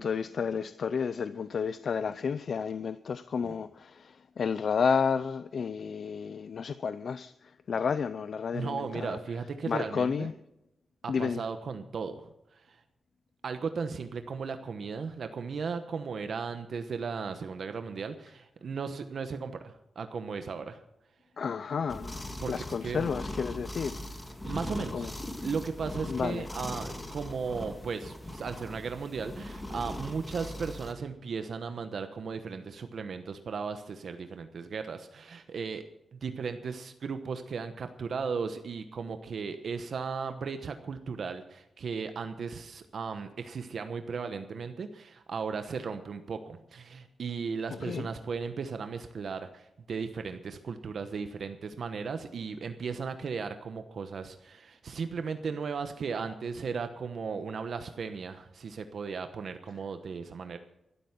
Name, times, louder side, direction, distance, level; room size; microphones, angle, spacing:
voice 1, 0.0-7.3 7.7-9.2 9.7-10.3 11.1-11.4 21.4-24.0 24.9-25.1 26.1-26.5 47.7-48.1, left 6 dB, 60° left, 0.5 m, -31 dB
voice 2, 8.5-10.3 11.0-12.3 12.7-12.8 13.4-20.8 22.4-23.1 24.4-25.1 25.4-35.8 36.2-60.6, right 5 dB, 60° right, 1.0 m, -36 dB
sound 1, 21.9-30.9, left 1 dB, 15° left, 1.7 m, -40 dB
13.0 x 12.5 x 6.0 m
wide cardioid pair, 145°, 0 cm